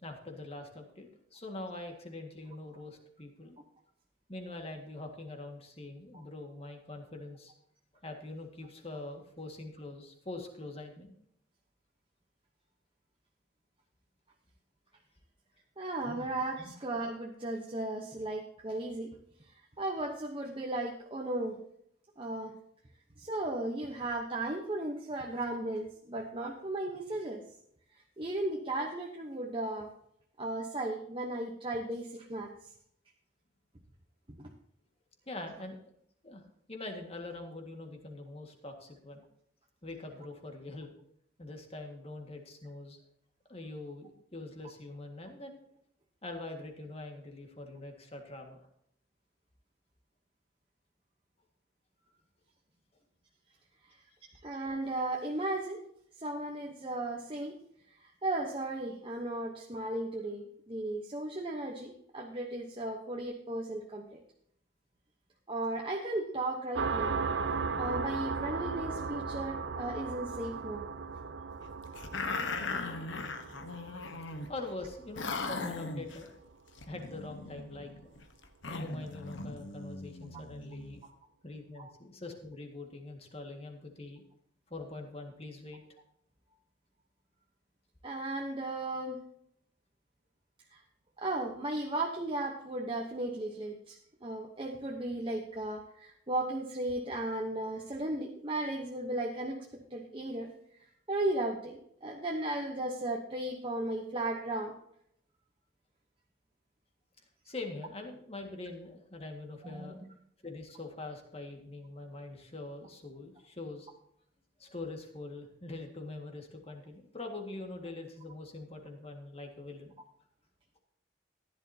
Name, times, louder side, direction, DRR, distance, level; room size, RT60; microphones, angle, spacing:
voice 1, 0.0-3.6 4.3-7.5 8.0-11.2 16.0-16.3 16.6-16.7 35.3-35.8 36.2-39.2 39.8-40.9 41.4-43.0 43.5-45.6 46.2-48.7 74.5-76.3 76.9-78.1 78.6-81.0 81.4-84.2 84.7-85.8 107.5-110.0 110.4-113.9 114.6-120.0, left 2 dB, 30° left, 4 dB, 1.9 m, -44 dB
voice 2, 15.8-19.1 19.5-21.6 22.2-22.5 23.2-27.4 28.2-29.9 30.4-32.5 34.4-34.5 54.4-55.8 56.2-57.6 57.9-64.2 65.5-67.2 67.7-70.9 81.8-81.9 88.0-89.2 90.7-90.8 91.2-99.6 99.9-100.5 101.1-104.7 109.6-110.1, right 2 dB, 30° right, 0 dB, 1.0 m, -35 dB
sound 1, 66.8-76.0, right 5 dB, 70° right, 0.6 m, -37 dB
sound 2, 71.9-74.5 74.8-74.9 75.1-76.2 76.8-81.0, left 3 dB, 80° left, 1.2 m, -39 dB
15.0 x 10.5 x 2.8 m, 0.72 s
head